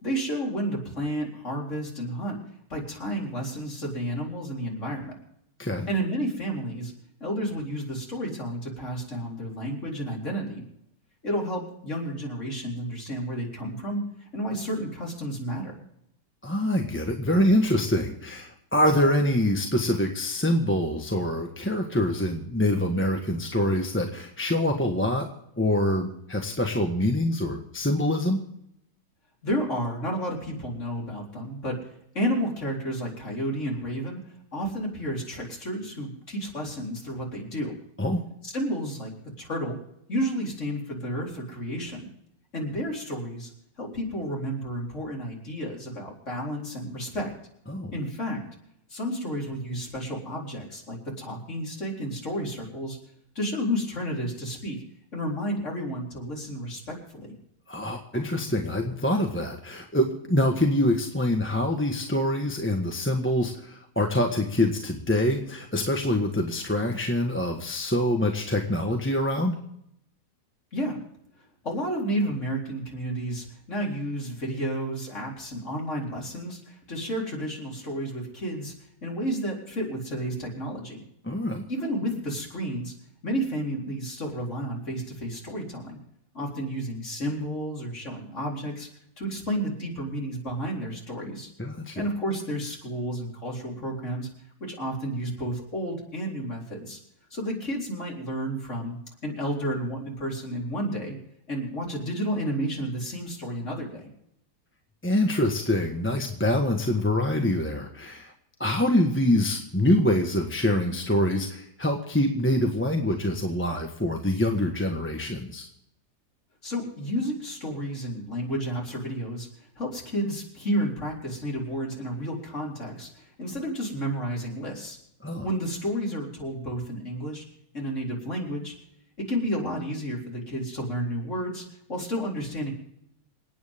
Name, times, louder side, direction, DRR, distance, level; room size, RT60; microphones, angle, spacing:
voice 1, 0.0-2.4 2.7-5.1 5.9-6.9 7.2-10.6 11.2-15.7 29.4-34.2 34.5-37.7 38.4-39.1 39.4-39.8 40.1-42.1 42.5-43.5 43.8-47.3 47.9-48.4 48.9-53.0 53.3-54.8 55.1-57.3 70.7-71.0 71.6-78.7 79.0-81.0 81.7-82.9 83.2-86.0 86.3-88.9 89.2-91.5 92.0-94.3 94.6-97.0 97.3-101.2 101.5-104.1 116.6-119.5 119.8-125.0 125.4-127.4 127.7-128.7 129.2-132.7, equal, 45° left, -2 dB, 4.5 m, -31 dB
voice 2, 16.4-25.3 25.6-28.4 38.0-38.3 47.7-47.9 57.7-69.6 81.2-81.6 91.6-91.9 105.0-108.3 108.6-115.7 125.2-125.4, left 1 dB, 10° left, 2 dB, 1.4 m, -25 dB
28.0 x 9.4 x 3.6 m, 0.75 s
omnidirectional pair, 1.7 m